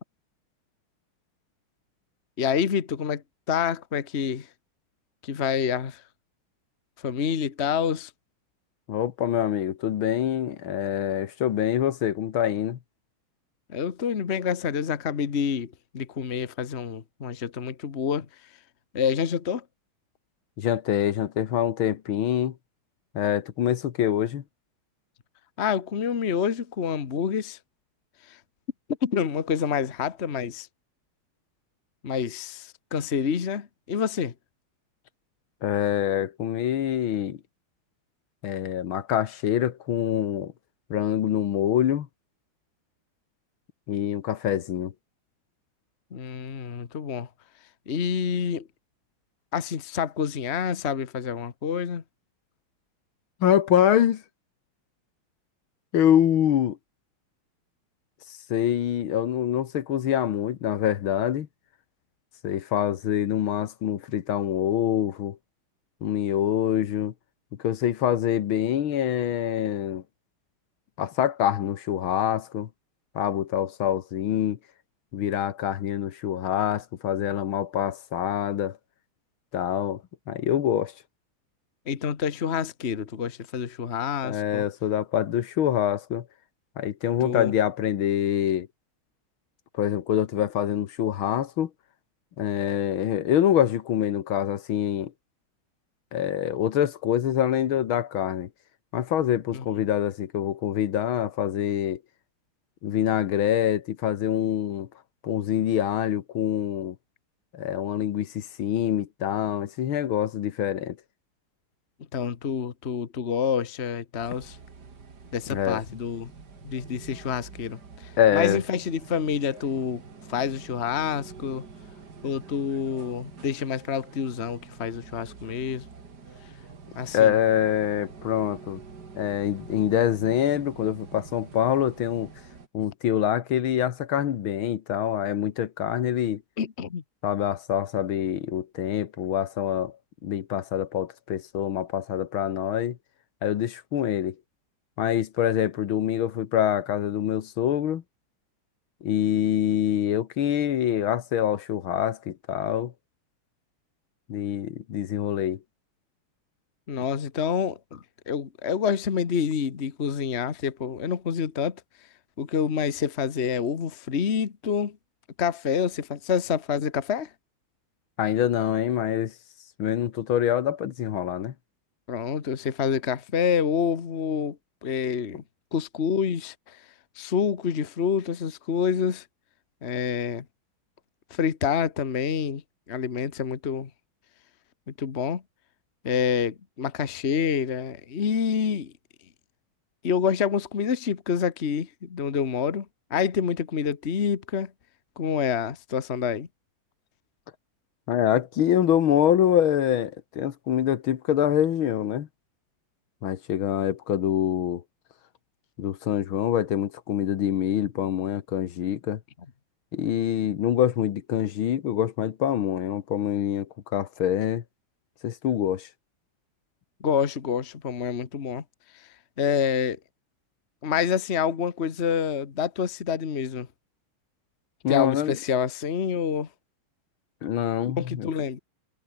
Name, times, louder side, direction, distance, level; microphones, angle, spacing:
voice 1, 2.4-3.2 3.5-4.5 5.2-6.0 7.0-8.1 13.7-18.3 18.9-19.6 25.6-27.6 28.2-28.4 29.0-30.7 32.0-34.3 46.1-47.3 47.9-48.7 49.5-52.0 81.9-84.7 87.2-87.5 99.5-99.6 112.1-114.6 115.3-116.3 116.6-120.0 120.3-121.6 122.2-125.9 126.9-127.3 136.6-137.0 156.9-158.0 158.3-161.8 162.4-165.0 165.4-167.3 172.1-175.4 175.7-176.9 177.2-179.3 179.8-180.5 181.3-183.9 184.9-185.4 186.0-188.9 190.0-194.7 195.2-196.5 217.0-218.6 218.9-219.1 219.4-220.0 220.8-223.7 224.9-226.5 227.8-228.6, left 7 dB, 35° left, 1.2 m, -27 dB
voice 2, 8.9-12.8 20.6-22.6 23.1-24.4 35.6-37.4 38.4-40.5 40.9-42.1 43.9-44.9 53.4-54.2 55.9-56.8 58.3-61.5 62.4-65.4 66.0-67.1 67.6-70.0 71.0-72.7 73.2-74.6 75.1-78.8 79.5-80.0 80.3-80.9 84.2-86.3 86.8-88.7 89.7-91.7 92.4-95.1 96.1-98.5 98.9-102.0 102.8-104.9 105.2-107.0 107.5-111.0 115.5-115.8 118.2-118.6 127.1-128.8 129.2-132.3 132.7-136.4 137.2-140.0 140.2-143.0 143.4-144.4 145.0-148.0 149.0-152.9 154.3-155.6 168.2-169.3 169.8-171.5 198.1-202.3 203.2-204.8 205.8-209.2 209.9-214.6 215.2-215.9 224.8-225.4 227.4-228.3, left 10 dB, 70° left, 2.0 m, -25 dB
sound 1, 114.2-132.7, right 5 dB, 50° right, 3.1 m, -46 dB
omnidirectional pair, 2.4 m